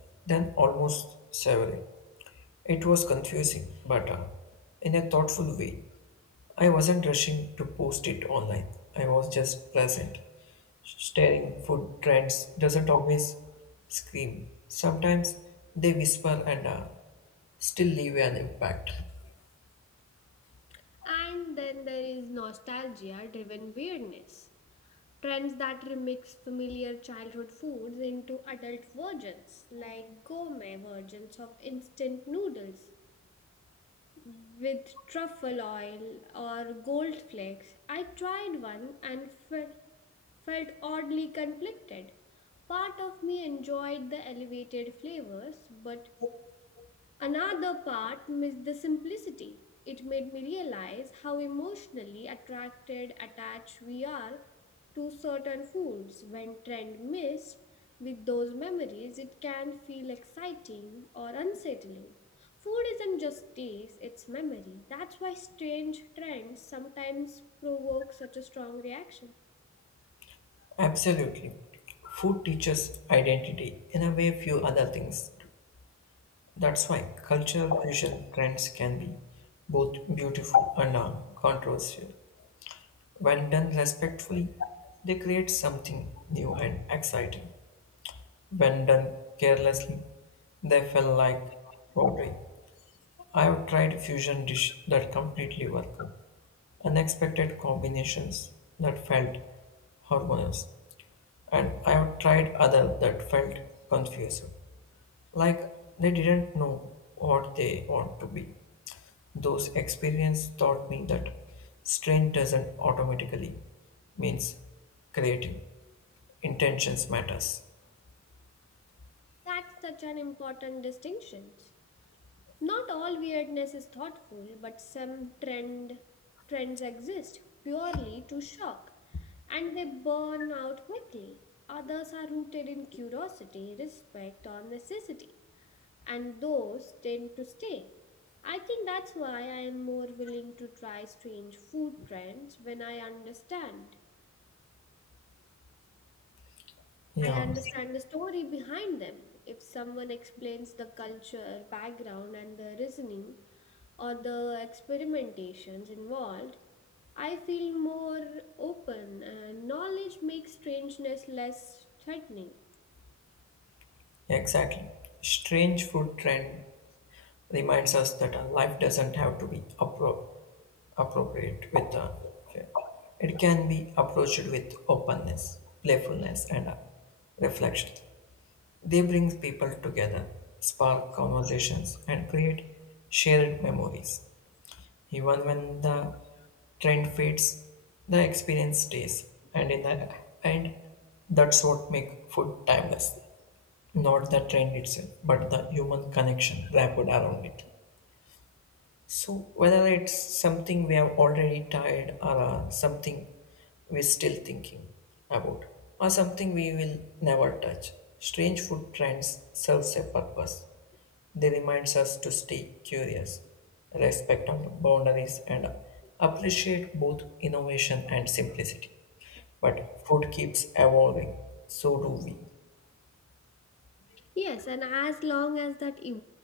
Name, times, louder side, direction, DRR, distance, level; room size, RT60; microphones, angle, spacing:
voice 1, 0.3-1.0 1.3-1.8 2.6-4.3 4.8-5.8 6.6-10.1 10.8-13.3 13.9-15.4 15.7-16.9 17.6-19.0 21.0-21.1 70.8-71.6 72.0-75.3 76.6-79.2 79.7-82.1 82.7-82.8 83.2-84.7 85.0-87.5 88.0-88.1 88.5-90.0 90.6-91.5 91.9-92.4 93.3-96.1 96.8-98.5 98.8-99.4 100.1-100.6 101.5-104.5 105.3-105.7 106.0-106.9 107.2-108.5 108.9-109.0 109.3-111.3 111.9-113.6 114.2-114.5 115.1-115.6 116.4-117.6 147.2-147.5 164.3-164.9 165.2-166.6 167.5-170.2 171.0-172.9 173.2-175.5 175.8-176.8 177.4-177.9 178.8-180.3 180.6-182.7 183.1-184.2 185.1-186.2 186.8-187.5 188.1-189.2 189.5-190.7 191.3-193.1 193.9-197.5 199.1-203.3 203.9-204.9 205.3-205.6 206.0-207.9 208.2-210.6 211.3-213.4 213.9-215.8 216.2-218.8 219.2-221.4 221.7-222.5, left 6 dB, 85° left, 14 dB, 0.5 m, -27 dB
voice 2, 20.7-24.5 25.2-32.8 34.2-39.8 40.5-42.1 42.7-46.0 46.8-46.9 47.2-49.6 49.9-54.5 54.9-57.5 58.0-62.1 62.6-69.3 119.5-121.7 122.6-126.0 126.5-128.8 129.2-131.4 131.7-135.3 136.1-137.9 138.4-143.9 147.2-153.4 154.0-156.6 157.2-162.6 172.5-172.6 219.4-219.5 224.4-226.2, left 5 dB, 35° left, 8 dB, 0.3 m, -37 dB
15.5 x 11.0 x 4.1 m, 1.2 s
head